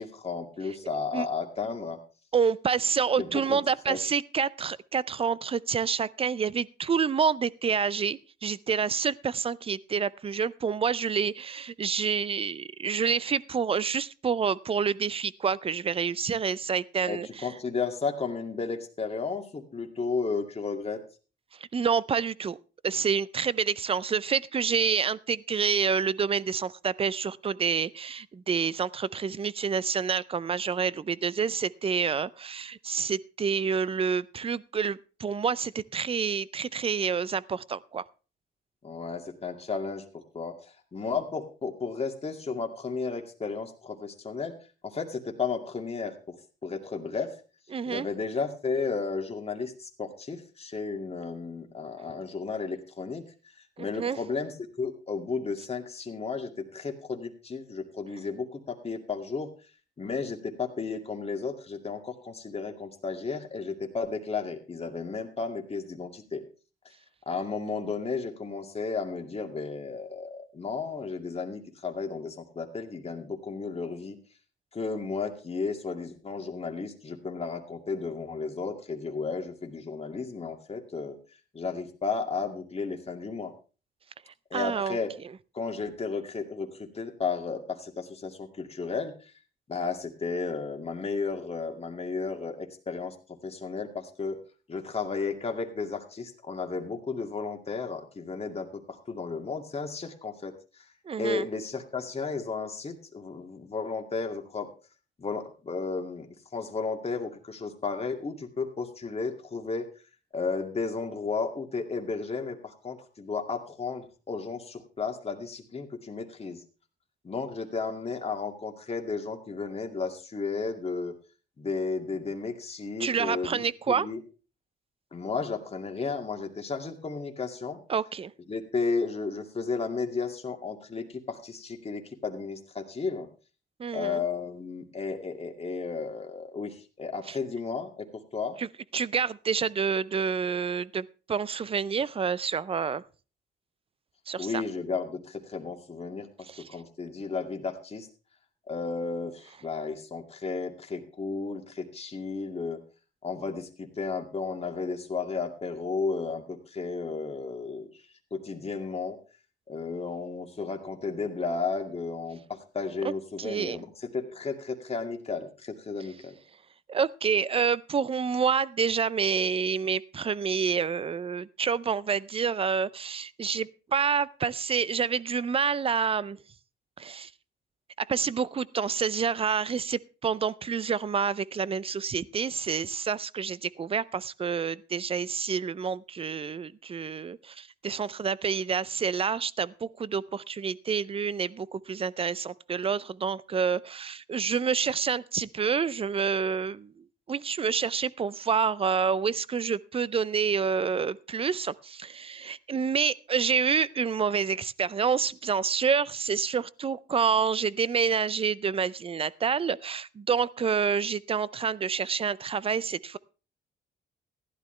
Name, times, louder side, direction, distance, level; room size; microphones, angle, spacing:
voice 1, 0.0-2.0 3.2-3.6 3.9-4.0 17.1-21.0 38.8-40.6 40.9-44.5 44.8-46.4 46.6-47.3 47.9-53.2 53.8-59.5 60.0-66.4 67.3-74.2 74.7-81.2 81.5-83.5 84.5-85.1 85.5-89.3 89.7-93.2 93.4-94.4 94.7-100.6 101.2-104.7 105.2-109.9 110.3-116.6 117.2-121.2 121.6-124.2 125.1-127.8 128.5-133.3 133.9-138.6 144.4-148.1 148.7-152.8 153.2-157.9 158.3-159.2 159.7-166.3, left 4 dB, 30° left, 2.3 m, -33 dB
voice 2, 2.3-17.3 21.7-22.6 22.8-38.0 47.7-48.1 53.8-54.2 84.5-85.0 101.1-101.5 123.0-124.1 127.9-128.3 133.8-134.2 137.3-137.4 138.6-138.7 138.9-143.0 144.3-144.6 146.5-146.6 163.4-163.8 166.9-176.4 177.0-177.3 178.0-196.9 197.3-213.2, right 6 dB, 30° right, 0.5 m, -28 dB
15.0 x 11.5 x 3.3 m
cardioid pair, 90°, 20 cm